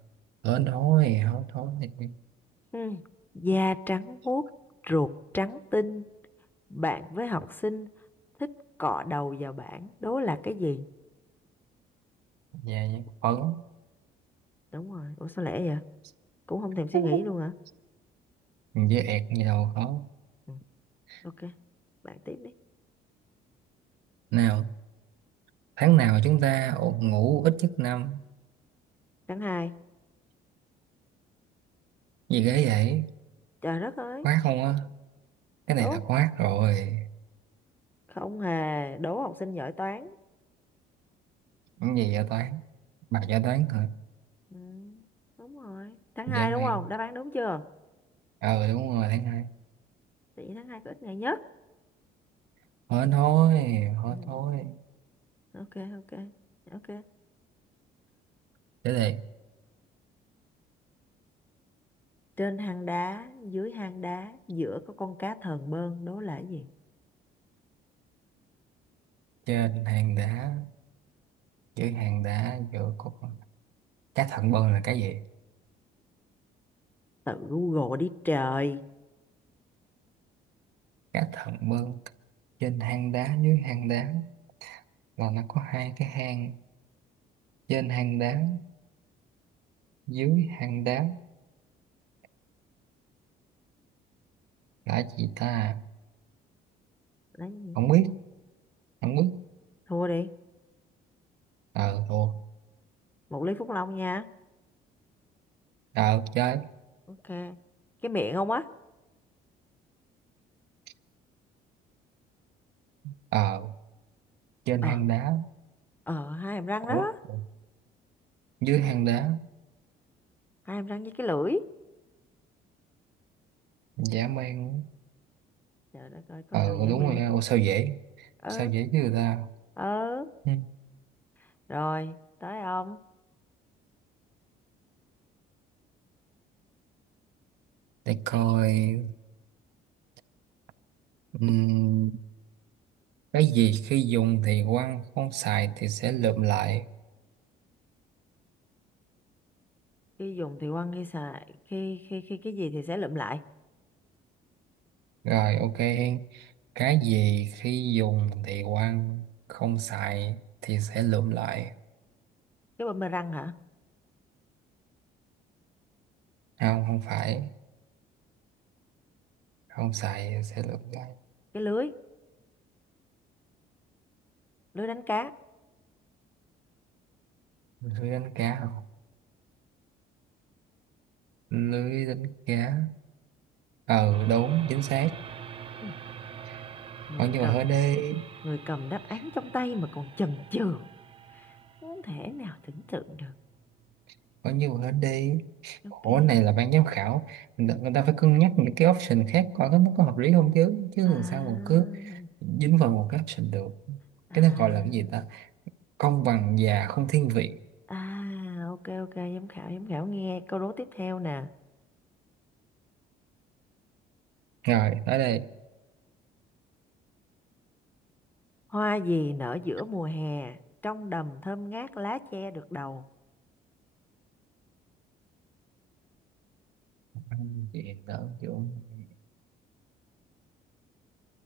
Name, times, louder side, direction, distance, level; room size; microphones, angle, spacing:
voice 1, 0.4-2.1 12.5-13.6 16.9-17.3 18.7-20.1 21.1-21.2 24.3-24.7 25.8-28.2 32.3-33.1 34.2-34.9 35.7-37.1 41.8-42.6 43.1-43.9 46.3-46.8 48.4-49.5 52.9-54.8 58.8-59.2 69.5-70.7 71.8-73.4 74.2-75.2 81.1-82.0 82.6-84.3 84.6-84.8 85.2-86.5 87.7-88.6 90.1-91.2 94.9-95.8 97.7-98.2 99.0-99.4 101.7-102.4 105.9-106.7 113.0-113.7 114.7-115.5 116.9-117.1 117.3-117.4 118.6-119.5 124.0-124.9 126.5-129.5 130.5-130.7 138.1-139.1 141.3-142.1 143.3-146.9 155.2-156.5 156.8-161.7 166.6-167.5 169.7-171.1 177.8-178.8 181.5-183.0 183.9-185.2 186.4-186.6 187.2-188.3 194.4-204.0 204.3-205.5 206.0-207.6 214.6-215.5 227.1-229.1, right 14 dB, 80° right, 0.7 m, -26 dB
voice 2, 2.7-3.0 3.3-4.5 4.8-6.1 6.7-7.9 8.4-8.5 8.8-10.9 14.7-15.8 16.5-17.5 20.5-20.6 21.2-21.5 22.0-22.5 29.3-29.7 33.6-34.3 35.8-36.0 38.1-40.2 44.5-45.0 45.4-47.6 50.4-51.4 54.1-54.4 55.5-56.3 56.7-57.0 62.4-66.7 77.3-78.9 97.4-97.8 99.9-100.3 103.3-104.3 107.1-107.6 108.0-108.7 114.8-115.0 116.1-117.2 120.7-121.7 125.9-127.2 128.4-128.7 129.8-130.3 131.7-133.0 150.2-153.4 162.8-163.6 171.5-172.0 174.7-175.3 185.8-186.0 187.1-187.7 188.4-190.9 191.3-191.5 191.8-193.3 195.8-196.5 201.1-202.3 204.3-205.3 207.9-211.5 218.7-220.6 220.8-223.0, left 2 dB, 10° left, 0.7 m, -32 dB
sound 1, 184.1-195.2, right 8 dB, 30° right, 0.6 m, -45 dB
25.0 x 13.0 x 8.4 m
cardioid pair, 110°, 17 cm